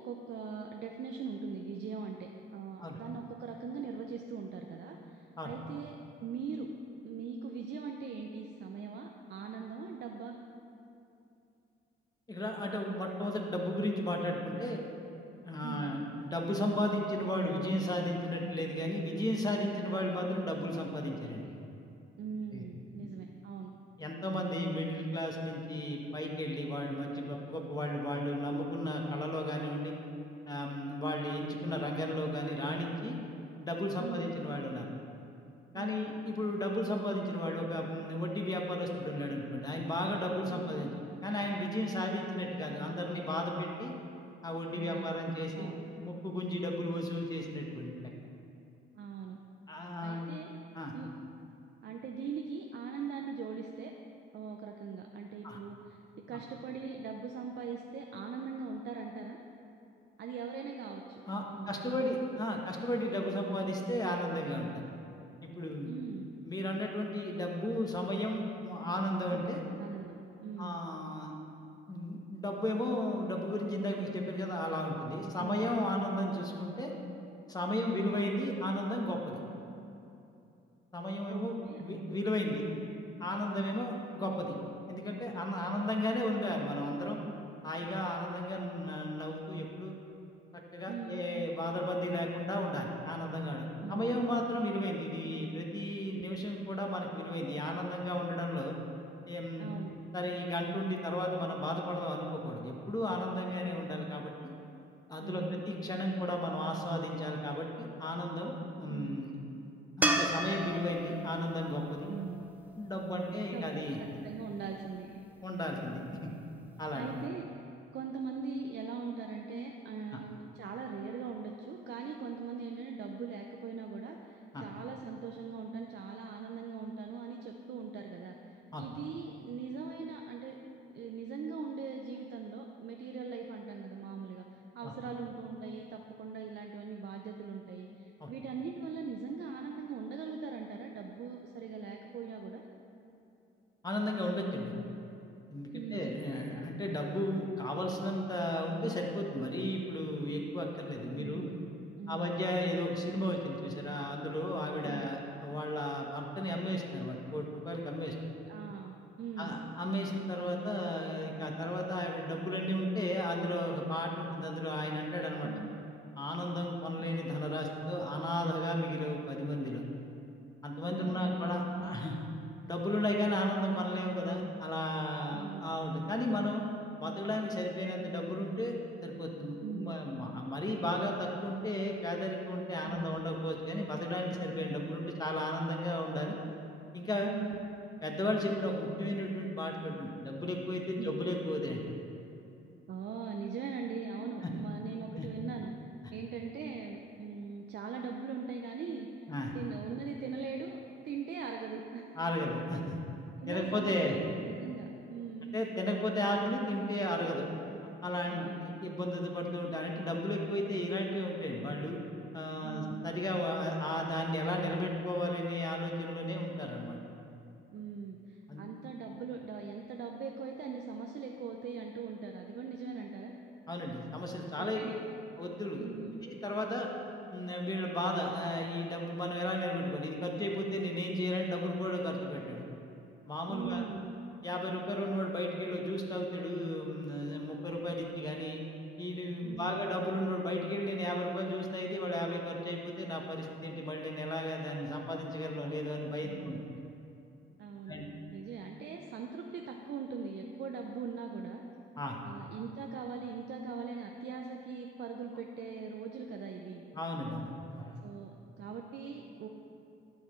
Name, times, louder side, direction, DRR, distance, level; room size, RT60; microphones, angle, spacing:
voice 1, 0.0-6.7 7.0-10.4 15.6-15.9 22.2-23.7 34.0-34.4 35.7-36.1 40.5-40.8 41.9-42.1 44.7-45.8 46.8-46.9 48.9-49.4 50.0-50.6 50.9-51.1 51.8-53.9 54.3-56.0 56.3-59.4 60.2-61.2 61.5-62.1 62.5-62.7 65.9-66.3 69.3-69.5 69.8-70.8 75.4-75.7 77.7-78.1 81.3-81.8 82.6-82.7 83.5-83.6 85.6-85.8 90.9-91.3 93.8-94.3 96.1-96.3 99.6-99.9 105.2-105.6 108.9-109.2 112.1-112.5 113.0-115.1 116.9-117.5 117.9-130.6 130.9-142.6 145.7-146.2 151.2-151.7 152.0-152.4 154.8-155.1 158.5-159.6 165.4-165.8 167.0-167.1 171.0-171.4 171.7-172.0 175.3-175.7 179.6-180.0 182.8-183.2 187.2-187.6 191.0-191.2 192.9-195.7 196.1-200.8 201.0-202.1 203.4-205.6 208.2-209.1 212.6-213.1 217.7-223.3 224.6-224.9 225.8-226.1 233.5-234.0 239.4-239.8 246.2-246.6 247.6-248.0 248.3-251.6 252.2-256.8 258.0-259.5, right 6 dB, 60° right, 3 dB, 0.5 m, -41 dB
voice 2, 12.3-14.8 15.4-21.4 22.5-22.6 23.0-23.1 24.0-29.9 30.5-33.2 33.6-34.9 35.7-40.9 41.2-43.9 44.4-45.7 46.0-47.9 49.7-50.3 50.7-50.9 55.4-55.6 56.3-56.4 61.3-64.8 65.4-65.9 66.4-69.6 70.6-71.3 71.9-76.9 77.5-79.4 80.9-82.6 83.2-84.6 84.9-87.2 87.6-89.9 90.7-98.7 99.3-99.7 100.1-104.5 105.1-108.5 108.8-109.4 110.0-112.1 112.8-114.0 115.4-116.4 116.8-117.1 120.1-120.2 124.5-124.6 128.7-128.8 134.8-134.9 138.2-138.3 143.8-144.7 145.5-151.5 152.1-158.1 159.4-165.5 166.2-169.8 170.6-172.1 172.6-176.6 177.0-178.7 179.0-186.3 186.9-187.3 188.0-191.8 194.4-194.5 195.2-195.3 199.3-199.5 202.2-203.0 203.5-204.2 205.5-207.5 208.0-212.0 212.3-217.0 218.5-218.7 223.7-224.8 225.4-225.9 226.2-226.9 227.3-232.6 233.2-233.9 234.4-238.6 239.0-246.6 247.9-248.1 252.0-252.2 256.9-258.0, left 1 dB, 20° left, 1 dB, 1.1 m, -34 dB
sound 1, 110.0-113.3 116.5-116.6, right 1 dB, 10° right, 0.6 m, -34 dB
11.5 x 6.4 x 3.1 m, 2.7 s
cardioid pair, 90°, 20 cm